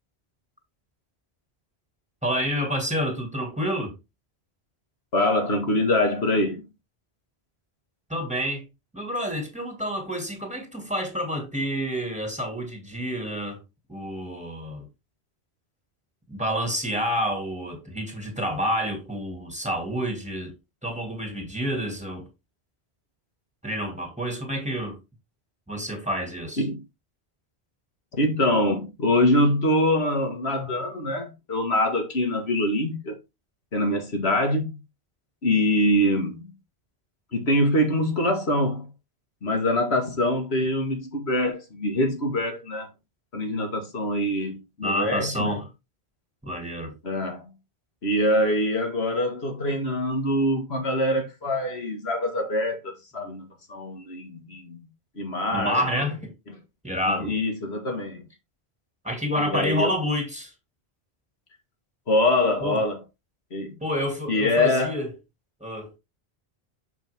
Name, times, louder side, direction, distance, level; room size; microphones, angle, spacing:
voice 1, 2.2-3.9 8.1-8.7 8.9-13.6 13.9-14.9 16.3-20.6 20.8-22.3 23.6-25.0 25.7-26.6 44.8-45.7 46.4-47.0 55.5-56.4 56.8-57.4 59.0-60.5 62.6-62.9 63.8-65.1 65.6-65.9, equal, 5° right, 2.5 m, -28 dB
voice 2, 5.1-6.6 26.6-26.8 28.1-33.2 33.7-34.8 35.4-36.5 37.3-38.9 39.4-42.9 43.3-45.6 47.0-47.5 48.0-54.8 55.2-55.8 57.0-58.3 59.4-59.9 62.1-63.0 63.5-63.8 64.3-65.0, left 1 dB, 75° left, 2.1 m, -24 dB
7.0 x 5.5 x 3.6 m
omnidirectional pair, 1.1 m